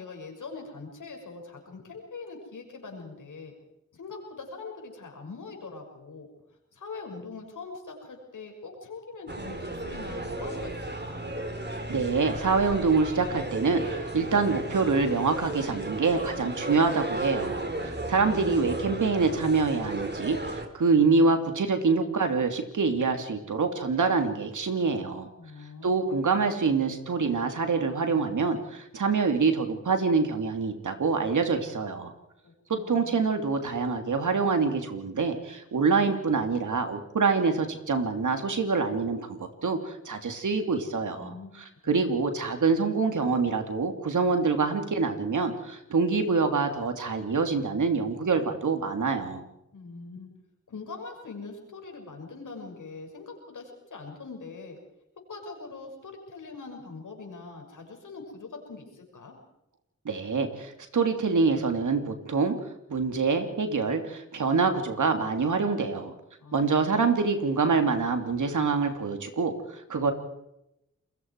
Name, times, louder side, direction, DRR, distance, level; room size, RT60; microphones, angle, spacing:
voice 1, 0.0-3.5 3.9-6.3 6.7-11.2 18.1-18.7 25.4-26.2 32.4-33.2 41.1-41.5 41.8-42.1 49.7-50.3 50.7-54.8 55.3-59.3 66.4-67.0, left 4 dB, 85° left, 2 dB, 6.1 m, -42 dB
sound 1, 9.3-20.7, right 1 dB, 35° right, 4.0 m, -35 dB
voice 2, 11.9-17.6 18.1-25.3 25.8-32.1 32.7-49.4 60.0-62.6 62.9-66.1 66.5-70.1, right 4 dB, 80° right, 6 dB, 2.9 m, -26 dB
28.5 x 21.5 x 4.7 m, 0.86 s
cardioid pair, 50°, 30 cm